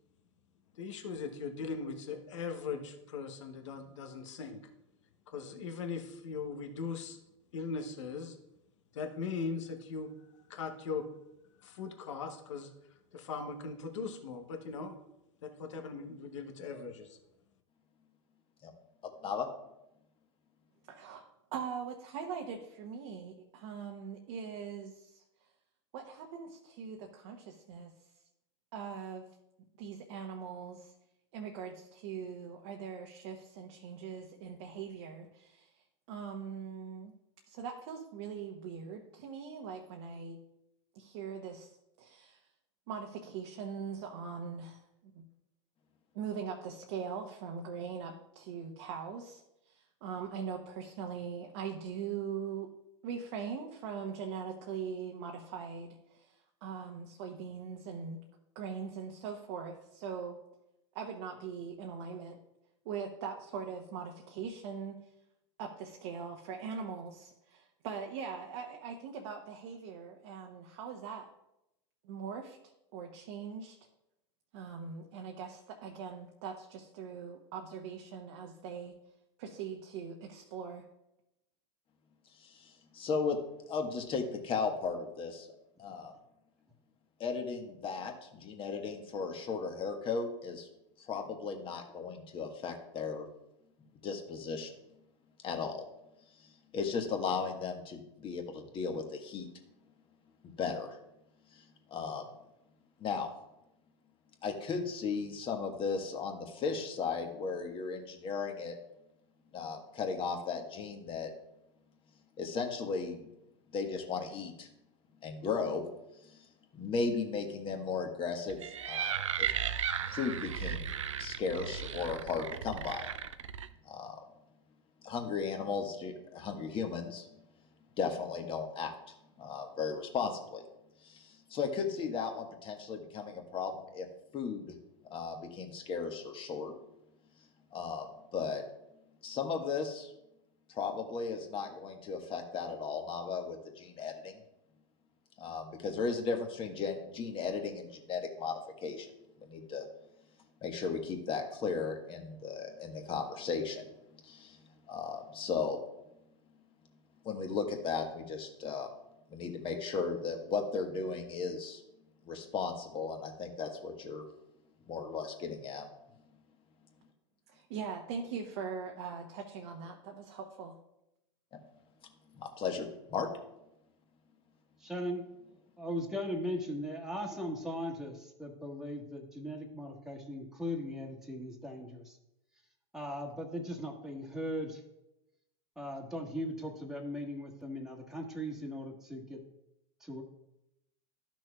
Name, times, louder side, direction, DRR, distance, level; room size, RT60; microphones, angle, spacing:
voice 1, 0.8-4.6 5.3-7.2 7.5-8.4 8.9-10.1 10.5-11.0 11.6-12.7 13.1-15.0 15.4-17.2, left 5 dB, 75° left, 5 dB, 1.0 m, -39 dB
voice 2, 20.9-25.2 25.9-27.9 28.7-29.3 29.8-30.9 31.3-37.1 37.5-40.4 40.9-41.7 42.0-42.5 42.9-45.2 46.1-52.7 53.0-58.2 58.5-60.4 60.9-62.4 62.8-65.0 65.6-71.3 72.0-72.6 72.9-73.8 74.5-79.0 79.4-80.9 167.5-170.7, right 6 dB, 60° right, 2 dB, 1.0 m, -41 dB
voice 3, 82.9-83.4 83.7-86.1 87.2-90.7 91.0-93.2 94.0-94.7 95.4-95.9 96.7-99.5 100.6-100.9 101.5-101.6 101.9-102.3 103.0-103.3 104.4-108.8 109.5-111.3 112.4-113.3 113.7-114.7 115.2-115.8 116.2-116.4 116.7-119.5 120.1-120.9 121.2-123.1 123.8-124.2 125.0-127.3 128.0-128.9 129.4-130.6 131.0-134.1 134.3-134.7 135.1-136.7 137.7-138.6 139.2-140.1 140.7-144.4 145.4-149.1 149.4-149.8 150.6-153.8 154.2-154.6 154.9-155.8 157.2-158.9 159.3-161.8 162.2-164.3 164.9-165.9 171.5-171.6 172.4-172.8 173.1-173.3, left 5 dB, 35° left, 4 dB, 1.3 m, -36 dB
sound 1, 118.5-123.7, right 8 dB, 90° right, 0.5 m, -35 dB
voice 4, 174.8-175.2 175.8-182.2 182.9-184.8 185.8-189.4 190.0-190.2, equal, 5° right, 0 dB, 1.5 m, -38 dB
12.5 x 6.1 x 2.4 m, 0.86 s
hypercardioid pair, 100°, 16 cm